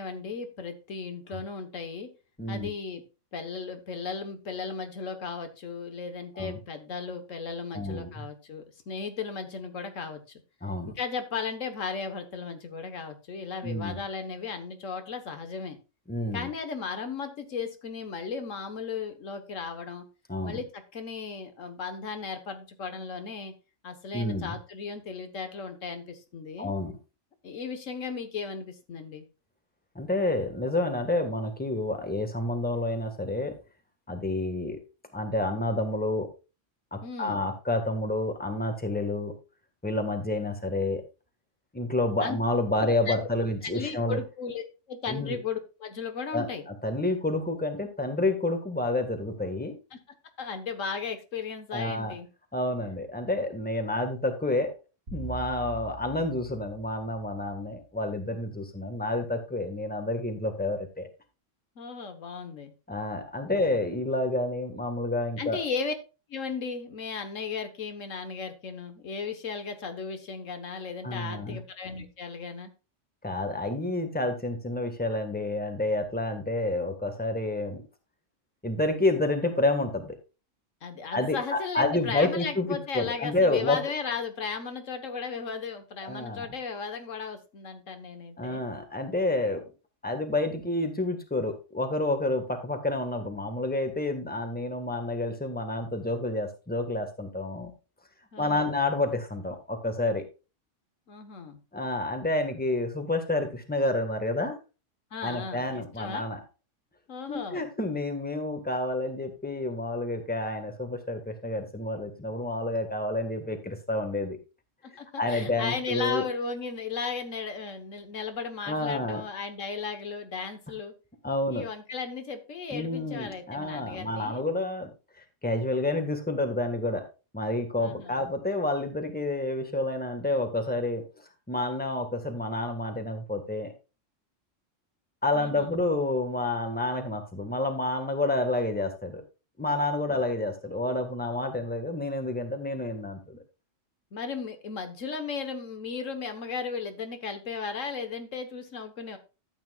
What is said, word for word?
అండి ప్రతి ఇంట్లోనూ ఉంటాయి. హ్మ్. అది పిల్లలు పిల్లల పిల్లల మధ్యలో కావచ్చు, లేదంటే అవును. పెద్దలు పిల్లల మధ్యలో హ్మ్. కావచ్చు, స్నేహితుల మధ్యన కూడా కావచ్చు. అవును. ఇంకా చెప్పాలంటే భార్యాభర్తల మధ్య కూడా కావచ్చు. ఇలా హ్మ్. వివాదాలనేవి అన్ని చోట్ల సహజమే. హ్మ్. కానీ అది మరమ్మత్తు చేసుకొని మళ్ళీ మామూలులోకి రావడం, అవును. మళ్ళీ చక్కని ఆహ్, బంధాన్ని ఏర్పరచుకోవడంలోనే అసలైన హ్మ్. చాతుర్యం, తెలివితేటలు ఉంటాయనిపిస్తుంది. అవును. ఈ విషయంగా మీకేమనిపిస్తుందండి? అంటే నిజమేనా? అంటే మనకి వ ఏ సంబంధంలో అయినా సరే అది అంటే అన్నాదమ్ములు, అక్ హ్మ్. ఆహ్, అక్క, తమ్ముడు, అన్న, చెల్లెలు వీళ్ళ మధ్య అయినా సరే, ఇంట్లో బ అంతే. మాములు భార్యాభర్తల విచ్ తల్లి, విషయంలో కొడుకు లేదంటే తండ్రి, హ్మ్. కొడుకు మధ్యలో కూడా త ఉంటాయి. తల్లి, కొడుకు కంటే తండ్రి, కొడుకు బాగా జరుగుతాయి. అంటే బాగా ఎక్స్‌పీరియన్సా ఆ! ఏంటి? అవునండి. అంటే నే నాది తక్కువే. మా అన్నని చూసున్నాను. మా అన్న, మా నాన్నని వాళ్ళిద్దరిని చూసున్నాను. నాది తక్కువే. నేను అందరికి ఇంట్లో ఫేవరెటే. ఓహో! బావుంది. ఆ! అంటే ఇలా గాని మామూలుగా ఇంకా అంటే ఏవే విషయమండి? మీ అన్నయ్య గారికి, మీ నాన్నగారికిను? ఏ విషయాలుగా చదువు విషయంగానా? ఆ! లేదంటే ఆర్థికపరమైన విషయాలుగానా? కాదు. అయ్యి చాలా చిన్న చిన్న విషయాలండి. అంటే ఎట్లా అంటే ఒక్కోసారి ఇద్దరికీ ఇద్దరంటే ప్రేముంటది. అది అది అది అ సహజంలెండి. అది ప్రేమ బయటకి లేకపోతే చూపించుకోరు. అంటే ఎలాగసలు ఒక వివాదమే రాదు. ప్రేమన్న చోట కూడా వివాదం ప్రేమన్న ఆ! చోటే వివాదం కూడా వస్తుందంటాను ఆ! నేనైతే. అంటే అది బయటికి చూపించుకోరు. ఒకరు, ఒకరు పక్క పక్కనే ఉన్నప్పుడు. మామూలుగా అయితే ఆహ్, నేను మా అన్న కలిసి మా నాన్నతో జోకులు చేస్ జోకులేస్తుంటాం. మా ఓహో! నాన్నని ఆట పట్టిస్తుంటాం ఒక్కోసారి. ఆహా! ఆ! అంటే ఆయనకి 'సూపర్ స్టార్ కృష్ణ' గారున్నారు గదా! ఆ! ఆయన ఆ! ఫ్యాను మా ఇష్టమా? నాన్న. ఓహో! మే మేము కావాలని చెప్పి మామూలుగా క ఆయన 'సూపర్ స్టార్ కృష్ణ' గారి సినిమాలొచ్చినప్పుడు మామూలుగా కావాలని చెప్పి ఎక్కిరిస్తా ఉండేది. ఆయన ఆయన డాన్సులు ఇలా వంగి ఇలాగే నిడ ఆహ్, నిల్ నిలబడి మాట్లాడడం, ఆ! ఆయన డైలాగులు, డాన్సులు ఈ అవును. వంకలన్నీ చెప్పి హ్మ్. ఏడిపించేవారైతే ఆ! మీ మా నాన్నగారిని. నాన్న గూడా క్యాజువల్‌గానే తీసుకుంటారు దాన్ని గూడా. మరీ కోపం ఆహా! కాకపోతే వాళ్ళిద్దరికీ ఏ విషయంలో అయినా అంటే ఒక్కోసారి మా అన్న ఒక్కోసారి మా నాన్న మాట ఇనకపోతే ఆహా! అలాంటప్పుడు మా నాన్నకి నచ్చదు. మళ్ళా మా అన్న గూడా అలాగే జేస్తాడు. మా నాన్న గూడా అలాగే జేస్తాడు. వాడప్పుడు నా మాట ఇనలేదు నేనెందుకింటా నేను ఇనను అంటాడు. మరి మీ ఈ మధ్యలో మీరు మీరు, మీ అమ్మగారు వీళ్ళిద్దరిని కలిపేవారా? లేదంటే చూసి నవ్వుకునేవారా?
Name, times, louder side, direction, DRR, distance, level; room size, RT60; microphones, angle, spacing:
voice 1, 0.0-2.1 2.5-3.0 3.3-10.4 10.9-15.8 16.3-20.0 20.4-23.5 23.8-26.7 27.4-29.2 37.0-37.4 42.2-42.4 43.1-43.2 43.6-46.6 49.9-50.0 50.4-52.3 61.8-62.7 63.5-63.7 65.4-65.9 66.3-72.7 80.8-88.6 98.3-98.8 101.1-101.6 105.1-106.2 107.1-107.7 114.8-120.9 121.5-124.4 127.8-128.2 135.3-135.8 140.1-140.2 144.1-149.2, left 5 dB, 90° left, 8 dB, 1.7 m, -36 dB
voice 2, 2.4-2.7 6.4-6.6 7.7-8.1 10.6-10.9 13.6-14.0 16.1-16.5 20.3-20.6 24.1-24.5 26.6-26.9 29.9-33.5 34.1-34.8 35.1-36.3 36.9-39.3 39.8-41.0 41.7-44.2 45.1-45.4 46.3-49.8 51.7-52.1 52.5-54.7 55.1-61.1 62.9-65.6 71.0-71.6 73.2-77.8 78.6-80.1 81.1-82.7 82.9-83.8 86.0-86.5 88.4-89.6 90.0-97.7 98.4-100.2 101.7-104.6 105.2-106.4 107.3-114.4 115.2-116.2 118.7-119.2 121.2-121.6 122.7-124.9 125.4-127.0 127.3-131.0 131.5-133.7 135.2-139.2 139.6-143.4, left 2 dB, 5° left, 5 dB, 1.6 m, -29 dB
sound 1, 55.1-57.6, right 5 dB, 75° right, 3.0 m, -42 dB
13.0 x 8.7 x 2.4 m, 0.30 s
omnidirectional pair, 1.3 m